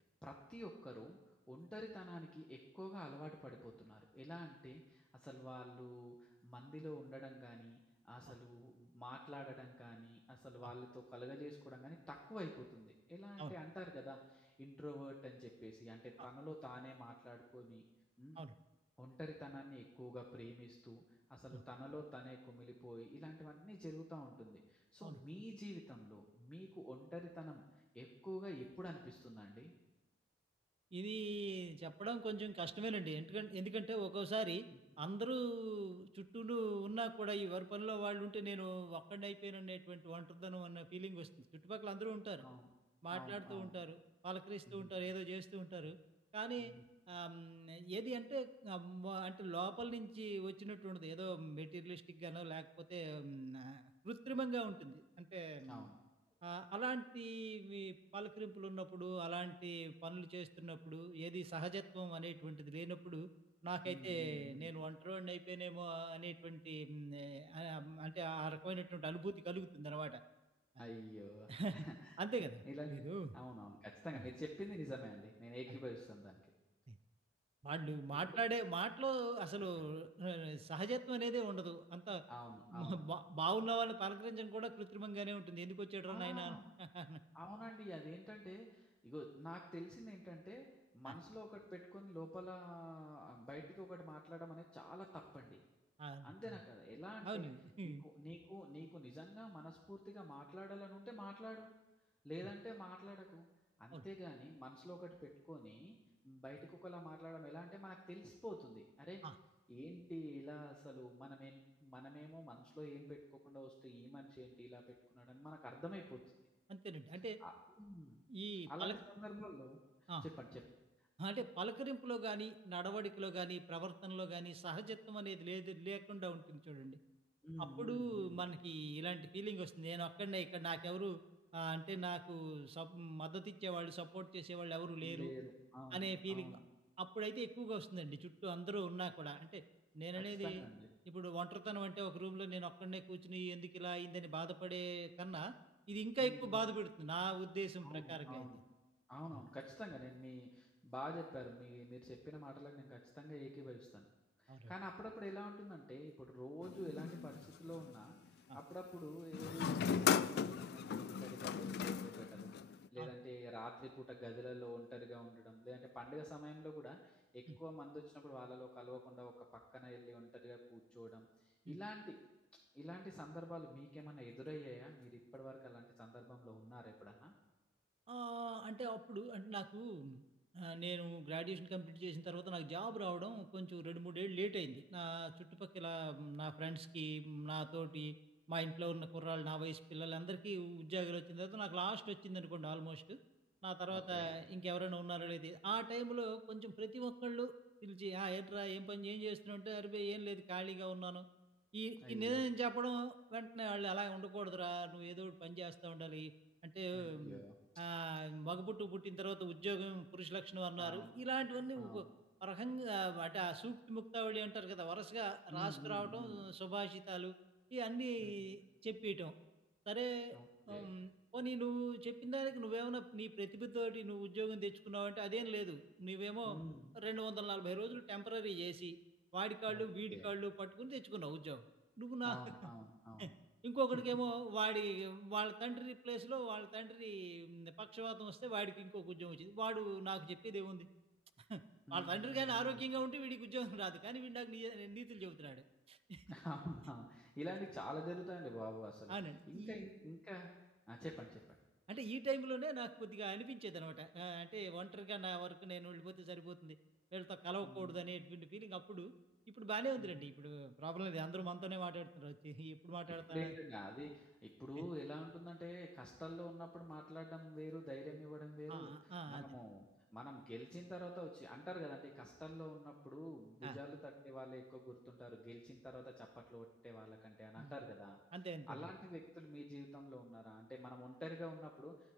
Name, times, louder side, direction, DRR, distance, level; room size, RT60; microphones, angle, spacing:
voice 1, 0.2-1.2 1.5-7.8 8.0-17.8 18.2-18.4 19.0-21.0 21.3-27.6 27.9-29.7 42.4-42.7 43.1-43.7 44.7-44.9 46.6-46.8 55.7-55.9 63.8-64.7 70.8-72.1 72.7-73.1 73.3-76.4 78.3-78.4 82.3-83.0 86.1-86.7 87.3-90.7 90.9-95.6 96.2-97.5 97.8-101.7 102.2-103.5 103.8-106.0 106.2-109.2 109.7-116.2 117.4-118.2 118.7-120.6 127.4-128.4 135.0-136.6 140.1-140.9 146.2-146.6 147.8-148.6 149.1-154.1 154.4-169.3 169.7-172.2 172.7-177.3 193.9-194.3 202.0-202.4 206.9-207.5 210.8-211.1 211.8-212.1 215.5-216.4 218.2-218.3 220.3-220.9 226.4-226.9 229.7-230.3 232.2-233.3 233.9-234.0 241.9-242.8 246.3-249.2 249.5-251.6 257.6-258.0 260.0-260.1 263.1-269.8 270.1-278.2 278.7-282.1, equal, 5° left, -1 dB, 0.9 m, -50 dB
voice 2, 30.9-34.7 35.0-42.5 43.0-46.0 46.3-46.7 47.1-55.9 56.4-63.3 63.6-70.2 70.8-70.9 71.5-71.8 72.2-72.6 72.9-73.3 76.9-77.0 77.6-82.2 82.7-87.2 91.1-91.2 96.0-96.3 97.2-98.0 103.9-104.1 109.2-109.3 116.7-117.4 118.3-119.0 120.1-120.3 121.2-127.0 127.6-131.2 131.5-135.3 135.9-136.6 137.0-139.6 139.9-140.7 141.1-145.5 145.9-148.5 154.5-154.7 163.0-163.1 167.5-167.6 171.7-171.8 178.1-180.2 180.5-188.1 188.5-193.2 193.6-197.5 197.8-201.2 201.7-206.3 206.6-207.4 207.8-212.0 212.4-217.3 217.7-219.3 219.9-220.4 220.7-226.6 226.9-229.0 229.3-231.6 232.0-232.4 233.2-233.3 233.6-240.9 241.5-241.6 241.9-246.2 249.1-249.9 251.9-256.8 257.1-259.1 259.5-263.5 268.7-269.4 273.6-273.8 277.6-277.7 278.3-278.8, right 3 dB, 35° right, 13 dB, 0.5 m, -43 dB
sound 1, 156.6-157.9 159.3-162.9, left 7 dB, 60° left, 0.3 m, -38 dB
12.0 x 12.0 x 3.6 m, 1.1 s
head